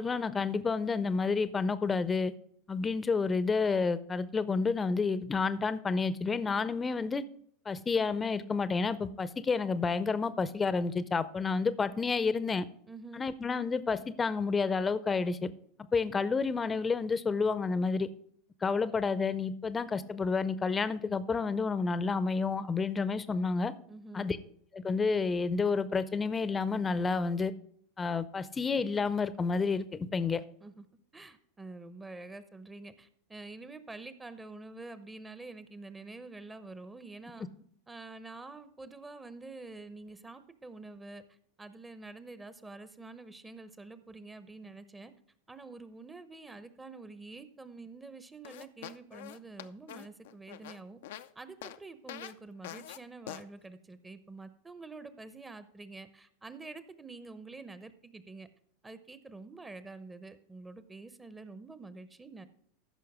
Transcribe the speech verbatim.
நான் கண்டிப்பா வந்து அந்த மாதிரி பண்ணக்கூடாது. அப்படின்ற ஒரு இத கருத்துல கொண்டு நான் வந்து டான் டான் பண்ணி வச்சுருவேன். நானுமே வந்து பசியாம இருக்க மாட்டேன். ஏன்னா, இப்ப பசிக்க எனக்கு பயங்கரமா பசிக்க ஆரம்பிச்சுச்சு. அப்ப நான் வந்து பட்னியா இருந்தேன். ம்ஹ்ம். ஆனா, இப்பலாம் வந்து பசி தாங்க முடியாத அளவுக்கு ஆயிடுச்சு. அப்ப என் கல்லூரி மாணவிகளே வந்து சொல்லுவாங்க அந்த மாதிரி. "கவலைப்படாத! நீ இப்ப தான் கஷ்டப்படுவ. நீ கல்யாணத்துக்கு அப்புறம் வந்து உனக்கு நல்லா அமையும்." அப்படின்ற மாரி சொன்னாங்க. ம்ஹ்ம். அது எனக்கு வந்து எந்த ஒரு பிரச்சனையுமே இல்லாம நல்லா வந்து அ பசியே இல்லாம இருக்க மாதிரி இருக்கு இப்ப இங்க. அ ரொம்ப அழகா சொல்றீங்க. அ இனிமே பள்ளிக்காண்ட உணவு அப்டின்னாலே எனக்கு இந்த நினைவுகள்லாம் வரும். ஏன்னா, அ நான் பொதுவா வந்து நீங்க சாப்பிட்ட உணவு, அதில நடந்த ஏதாவது சுவாரஸ்யமான விஷயங்கள் சொல்ல போறீங்க அப்டின்னு நெனச்சேன். ஆனா, ஒரு உணவே அதுக்கான ஒரு ஏக்கம் இந்த விஷயங்கள்லாம் கேள்விப்படும்போது ரொம்ப மனசுக்கு வேதனையாவும், அதுக்கப்புறம் இப்போ உங்களுக்கு ஒரு மகிழ்ச்சியான வாழ்வு கிடைச்சிருக்கு. இப்ப மத்தவங்களோட பசிய ஆத்துறீங்க. அந்த இடத்துக்கு நீங்க உங்களயே நகர்த்திக்கிட்டீங்க. அது கேட்க ரொம்ப அழகா இருந்தது. உங்களோட பேசினதுல ரொம்ப மகிழ்ச்சி. நன்றி.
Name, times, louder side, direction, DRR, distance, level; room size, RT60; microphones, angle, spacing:
voice 1, 0.0-2.3 2.7-7.2 7.7-12.6 13.1-15.5 15.9-18.1 18.6-23.7 24.1-24.4 24.7-27.5 28.0-30.4, left 4 dB, 20° left, 15 dB, 0.6 m, -30 dB
voice 2, 12.9-13.2 23.9-24.3 30.4-30.9 31.1-37.5 37.9-41.2 41.6-45.1 45.5-51.0 51.3-58.5 58.8-62.5, right 3 dB, 15° right, 13 dB, 0.8 m, -47 dB
sound 1, 48.4-51.3 51.6-51.8 52.1-52.3 52.6-53.0 53.3-53.4, left 12 dB, 65° left, 0.4 m, -44 dB
14.5 x 5.8 x 3.6 m, 0.64 s
figure-of-eight pair, 85°, 0 cm